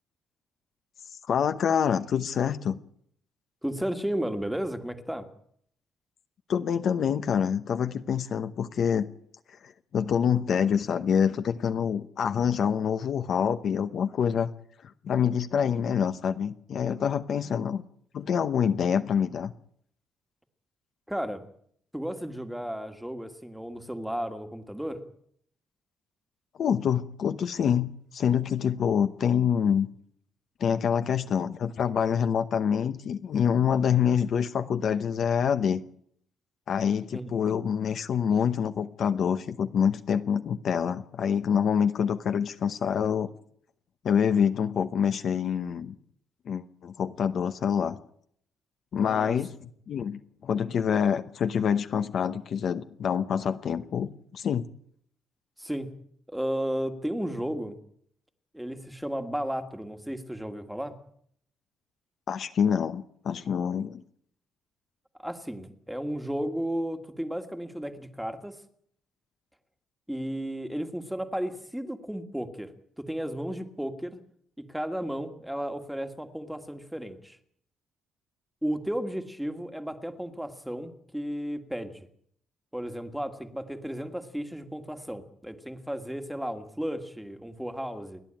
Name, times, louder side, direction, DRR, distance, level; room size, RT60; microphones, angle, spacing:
voice 1, 1.1-2.8 6.5-9.1 9.6-14.5 14.8-17.8 18.1-19.5 26.6-29.9 30.6-35.8 36.7-43.3 44.0-45.9 46.5-48.0 48.9-49.5 49.9-54.7 62.3-64.0, left 7 dB, 45° left, 9 dB, 0.9 m, -26 dB
voice 2, 3.6-5.3 21.1-21.4 21.9-25.0 37.1-37.3 49.0-49.4 55.6-55.9 56.3-57.8 58.5-61.0 65.2-68.6 70.1-72.7 73.0-74.2 74.6-77.4 78.6-82.1 82.7-88.2, equal, ahead, 7 dB, 1.7 m, -34 dB
30.0 x 11.5 x 8.9 m, 0.66 s
cardioid pair, 170°, 0 cm